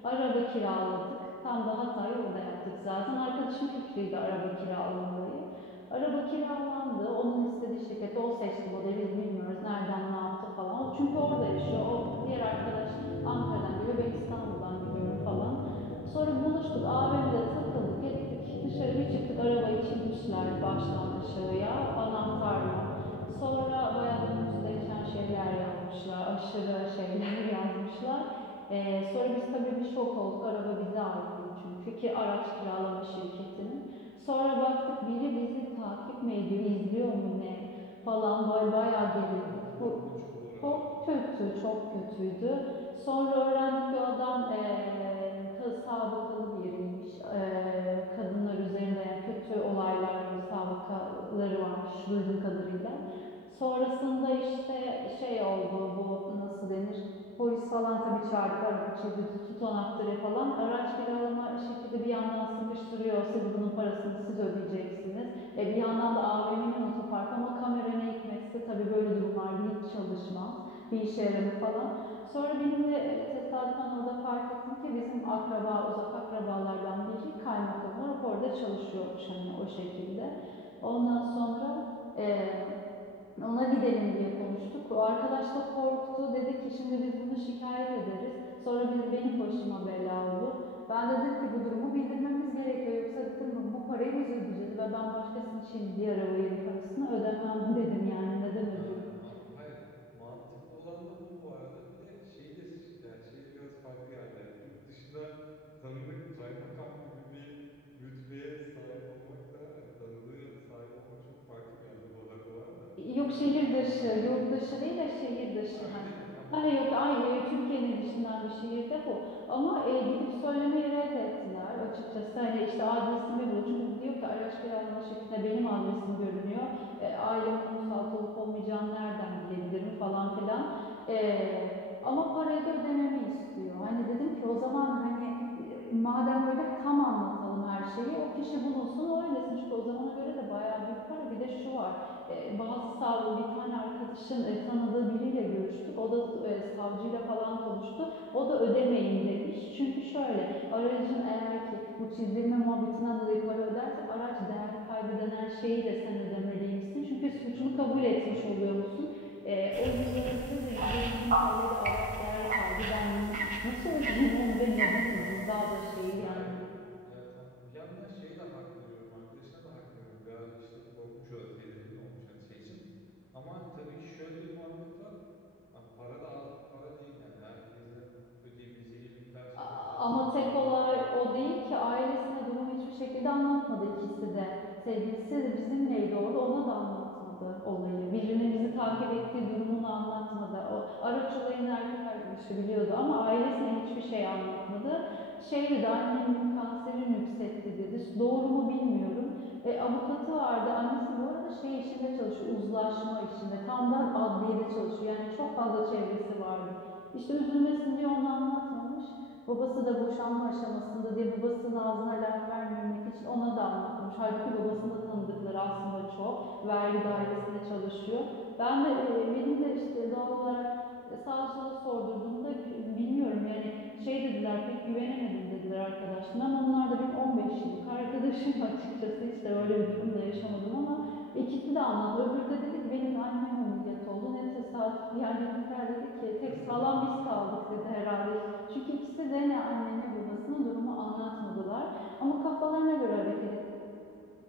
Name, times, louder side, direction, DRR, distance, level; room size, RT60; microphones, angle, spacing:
voice 1, 0.0-1.2 1.4-2.6 2.8-10.3 10.6-12.9 13.2-15.8 16.1-22.8 23.3-28.4 28.7-37.6 38.1-39.5 39.8-39.9 40.6-40.8 41.1-42.7 42.9-53.3 53.5-57.0 57.4-59.3 59.6-81.8 82.1-82.7 83.4-88.3 88.7-90.5 90.9-99.0 113.0-116.0 116.5-131.7 132.0-166.6 179.6-184.5 184.9-206.8 207.1-209.1 209.5-218.3 218.6-220.7 221.1-223.7 224.0-238.4 238.7-243.6, left 1 dB, 30° left, -3 dB, 0.6 m, -32 dB
sound 1, 10.8-25.6, left 2 dB, 75° left, 0.7 m, -36 dB
voice 2, 38.9-39.2 39.5-40.9 72.6-72.7 98.6-99.8 100.1-105.4 105.8-107.5 108.0-112.9 113.2-114.3 115.7-116.6 157.3-158.4 165.1-165.5 166.1-166.6 167.0-172.8 173.3-175.2 175.7-178.1 178.4-181.1 188.4-189.5 214.7-216.0 217.0-217.5 229.6-230.6 236.4-237.0, equal, 15° left, -7 dB, 1.8 m, -48 dB
sound 2, 159.7-161.5 161.8-165.1 165.6-165.9, right 2 dB, 35° right, 0.7 m, -33 dB
14.5 x 5.3 x 3.4 m, 2.6 s
head